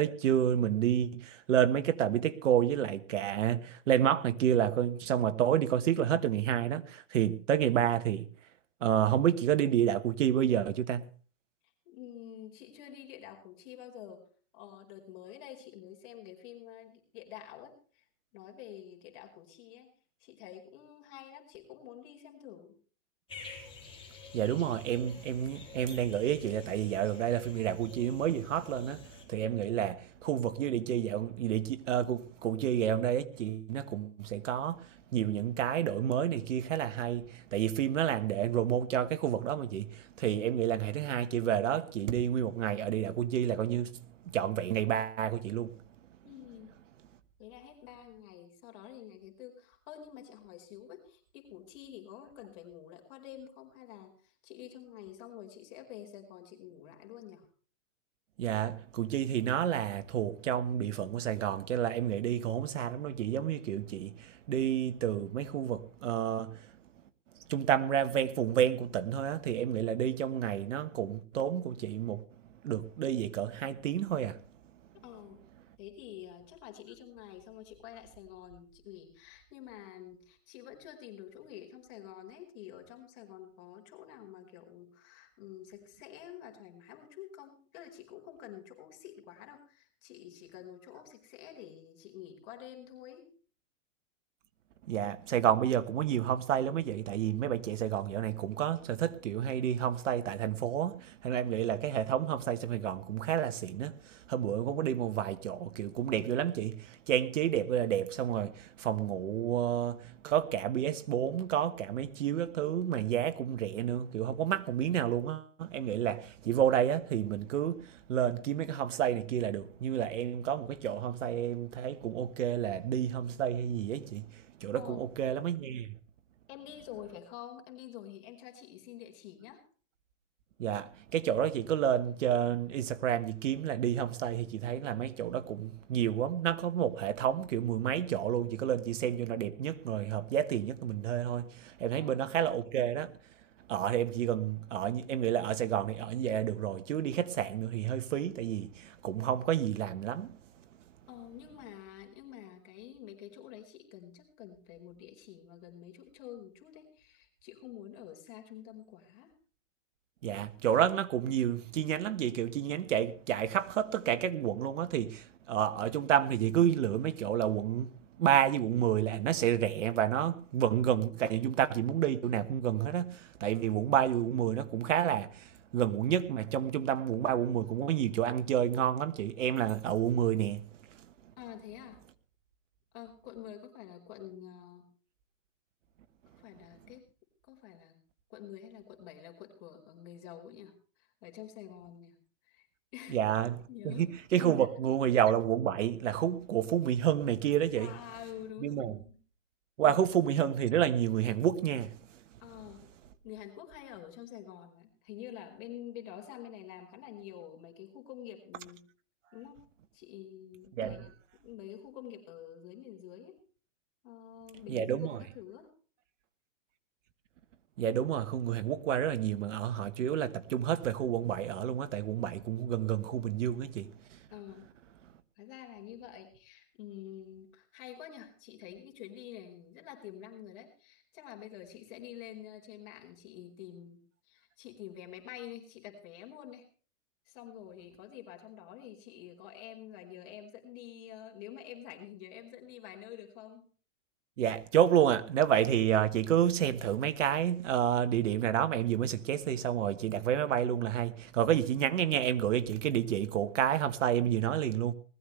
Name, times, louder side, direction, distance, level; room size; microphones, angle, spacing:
voice 1, 0.0-8.3 8.8-11.1 24.3-29.0 29.3-34.8 35.1-43.9 44.3-45.7 58.4-66.6 67.5-72.2 72.6-74.4 94.9-103.9 104.3-124.2 124.6-125.9 130.6-143.1 143.7-150.3 160.2-167.9 168.2-180.7 193.1-193.5 193.8-197.9 198.6-199.0 199.8-201.9 210.8-211.0 214.7-215.2 217.8-223.9 244.4-254.9, right 10 dB, 70° right, 1.6 m, -30 dB
voice 2, 11.8-14.3 14.5-18.0 18.3-19.9 20.2-22.7 46.2-46.8 47.4-57.5 74.9-75.4 75.8-93.3 124.7-125.1 126.5-129.6 142.0-142.3 151.1-159.3 181.4-182.0 182.9-184.9 186.4-187.1 187.5-188.0 188.3-190.7 191.0-192.7 192.9-193.2 193.7-194.1 197.8-199.2 202.4-202.9 203.2-208.8 209.3-209.7 209.9-213.4 214.0-215.7 224.3-224.7 225.4-236.7 237.3-243.7, left 12 dB, 45° left, 4.8 m, -48 dB
sound 1, 23.3-29.2, left 5 dB, 15° left, 4.8 m, -49 dB
20.0 x 15.0 x 3.3 m
hypercardioid pair, 145°, 39 cm